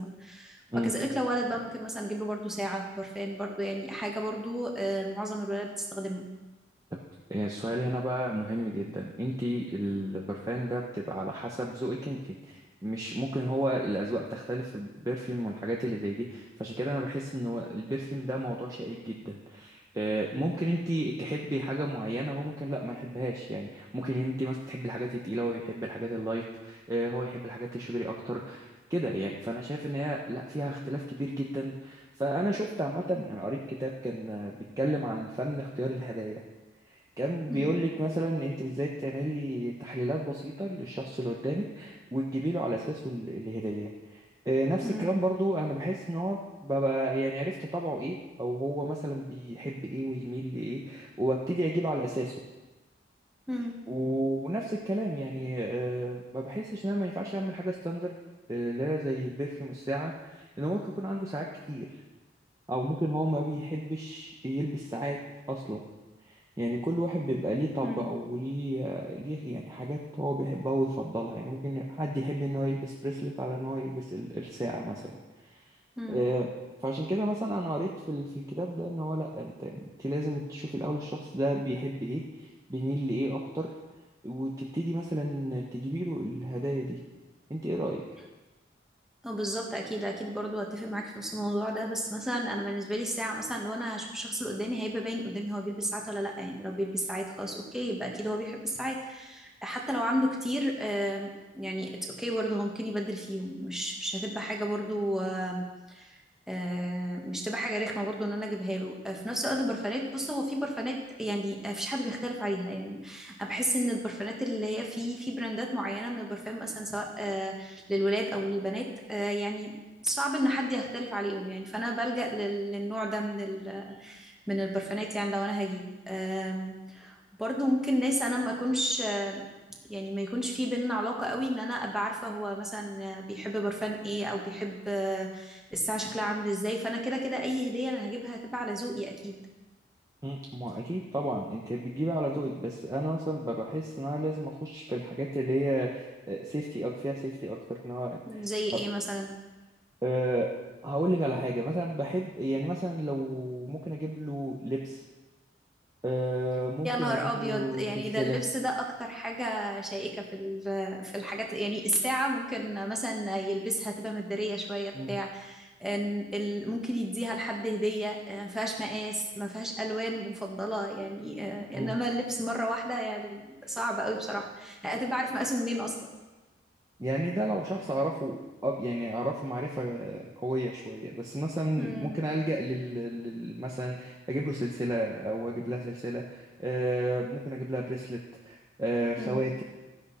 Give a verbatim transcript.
وكذلك لو ولد بقى ممكن مثلا نجيب له برضه ساعة برفان برضه، يعني حاجة برضه آه، معظم الولاد بتستخدمها. آه، السؤال هنا بقى مهم جدا. انت البرفان ده بتبقى على حسب ذوقك انت، مش ممكن هو الاذواق تختلف في البرفيوم والحاجات اللي زي دي، فعشان كده انا بحس ان هو البرفيوم ده موضوع شائك جدا. آه، ممكن انت تحبي حاجه معينه هو ممكن لا ما يحبهاش، يعني ممكن انت مثلا تحبي الحاجات التقيله وهو يحب الحاجات اللايت، آه، هو يحب الحاجات الشجري اكتر كده يعني. فانا شايف ان هي لا فيها اختلاف كبير جدا. فانا شفت عامه يعني قريت كتاب كان آه، بيتكلم عن فن اختيار الهدايا، كان بيقول لك مثلا ان انت ازاي تعملي تحليلات بسيطه للشخص اللي قدامك وتجيبي له على اساسه ال- الهديه. آه، نفس الكلام برضو انا بحس ان هو ببقى يعني عرفت طبعه ايه او هو مثلا بيحب ايه ويميل لايه وابتدي اجيب على اساسه. مم. ونفس الكلام يعني آه، ما بحسش ان انا ما ينفعش اعمل حاجه ستاندرد اللي هي زي البرفيوم الساعه، لان هو ممكن يكون عنده ساعات كتير او ممكن هو ما بيحبش يلبس ساعات اصلا. يعني كل واحد بيبقى ليه طبع مم. وليه ليه يعني حاجات هو بيحبها ويفضلها. يعني ممكن حد يحب ان هو يلبس بريسلت على ان هو يلبس ال- الساعة مثلا. مم. آه، فعشان كده مثلا انا قريت في ال- في الكتاب ده ان هو لا انت انت لازم تشوفي الاول الشخص ده بيحب ايه، بيميل لايه اكتر، وتبتدي مثلا تجيبي له الهدايا دي. انت ايه رأيك؟ اه بالظبط، اكيد اكيد برضه هتفق معاك في نفس الموضوع ده. بس مثلا انا بالنسبه لي الساعه مثلا لو انا هشوف الشخص اللي قدامي هيبقى باين قدامي هو بيلبس ساعات ولا لا. يعني لو بيلبس ساعات خلاص اوكي، يبقى اكيد هو بيحب الساعات. حتى لو عنده كتير آه، يعني اتس اوكي برضه، هو ممكن يبدل فيهم. مش مش هتبقى حاجه برضه آه، آه، مش تبقى حاجه رخمه برضه ان انا اجيبها له. آه، في نفس الوقت البرفانات، بص هو في برفانات يعني مفيش حد بيختلف عليها. يعني انا بحس ان البرفانات اللي هي في في براندات معينه من البرفان مثلا سواء آه، للولاد او للبنات آه، يعني صعب ان حد يختلف عليهم. يعني فانا بلجأ لل- للنوع ده من ال- من البرفانات. يعني لو انا هجيب آم، برضو ممكن ناس انا ما اكونش آه، يعني ما يكونش في بيننا علاقة قوي، ان انا ابقى عارفة هو مثلا بيحب برفان ايه او بيحب آه، الساعة شكلها عامل ازاي. فانا كده كده اي هدية انا هجيبها هتبقى على ذوقي اكيد. مم، ما اكيد طبعا انت بتجيبي على ذوقك، بس انا مثلا ببقى بحس ان انا لازم اخش في الحاجات اللي هي سيفتي او فيها سيفتي اكتر. ان هو زي ايه طب مثلا؟ أه هقول لك على حاجه مثلا بحب، يعني مثلا لو ممكن اجيب له لبس، أه يا ممكن نهار اجيب ابيض، له يعني ده اللبس سلسله. ده اكتر حاجة شائكة في ال- في الحاجات. يعني الساعة ممكن مثلا يلبسها تبقى مدارية شوية مم. بتاع إن ال- ممكن يديها لحد هدية آه، ما فيهاش مقاس، ما فيهاش ألوان مفضلة يعني آه، إنما مم. اللبس مرة واحدة يعني صعب قوي بصراحة. هتبقى عارف مقاسه منين أصلا؟ يعني ده لو شخص اعرفه أب- يعني اعرفه معرفه قويه شويه، بس مثلا ممكن مم. الجا لل... لل... مثلا اجيب له سلسله او اجيب لها سلسله، أه ممكن اجيب لها بريسلت، أه خواتم. مم.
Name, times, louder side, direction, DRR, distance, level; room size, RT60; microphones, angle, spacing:
voice 1, 0.0-6.3 37.5-37.7 44.8-45.1 53.5-53.8 67.8-68.1 76.0-76.2 89.2-106.1 106.5-119.8 120.0-129.4 129.9-139.4 148.3-149.3 156.8-173.4 173.6-176.1 181.8-182.2 189.2-189.4, equal, 5° right, -1 dB, 1.7 m, -32 dB
voice 2, 7.3-36.4 36.9-52.3 53.9-58.1 58.5-62.0 62.7-65.2 65.5-65.8 66.2-75.2 75.5-75.6 76.1-76.5 76.8-83.7 84.2-87.0 87.5-88.0 140.2-148.4 148.7-148.8 150.0-150.6 150.8-155.0 156.0-158.4 164.9-165.1 171.7-171.9 173.6-173.7 177.0-189.6, right 1 dB, 20° right, -2 dB, 0.9 m, -32 dB
13.5 x 10.5 x 4.2 m, 1.1 s
head